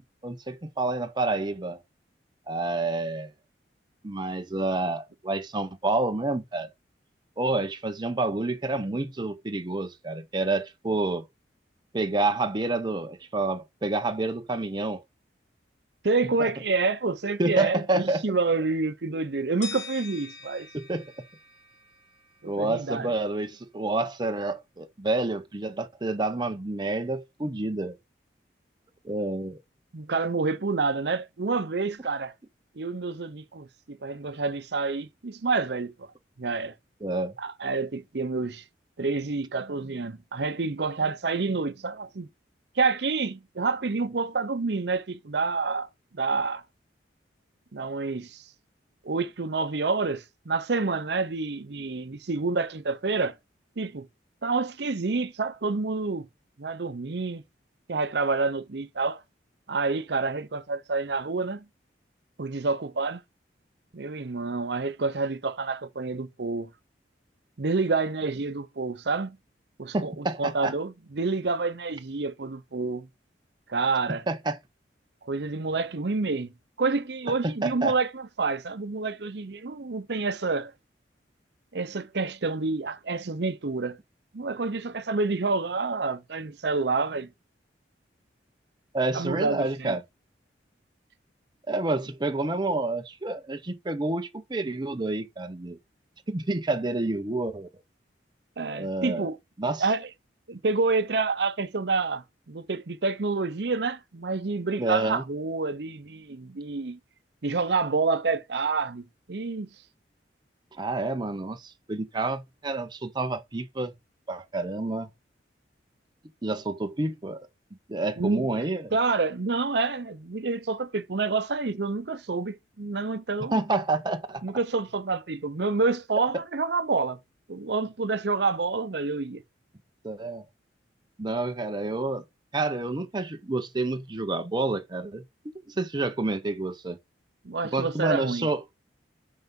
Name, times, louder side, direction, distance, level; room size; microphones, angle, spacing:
voice 1, 0.2-1.8 2.5-3.3 4.0-6.7 7.4-11.3 11.9-15.0 16.4-16.5 17.4-18.2 20.7-21.1 22.5-28.0 29.0-29.6 37.0-37.3 69.9-70.7 74.3-74.6 77.4-78.0 88.9-90.0 91.7-95.8 96.3-97.7 98.7-99.3 99.6-99.8 104.8-105.2 110.8-113.9 114.3-115.1 116.4-117.5 117.9-118.9 123.5-124.4 130.0-130.4 131.2-132.2 132.5-137.0 137.7-138.6, right 2 dB, 25° right, 0.7 m, -28 dB
voice 2, 16.0-20.7 22.4-23.1 29.9-32.3 32.8-36.1 36.4-36.7 37.4-38.6 39.0-42.3 42.8-45.9 46.1-46.6 47.7-48.4 49.0-53.3 53.8-54.1 54.4-56.3 56.6-57.4 57.9-59.2 59.7-61.6 62.4-63.2 63.9-66.7 67.6-69.4 69.8-73.1 73.7-74.2 75.2-76.5 76.8-80.7 81.7-84.0 84.3-87.3 89.1-89.9 98.6-99.4 99.8-100.1 100.5-107.0 107.4-109.7 118.2-118.5 118.9-123.5 124.4-127.2 127.5-129.4 137.4-138.5, right 4 dB, 65° right, 0.7 m, -28 dB
sound 1, 19.6-22.5, left 5 dB, 65° left, 1.7 m, -43 dB
5.9 x 5.6 x 5.4 m
head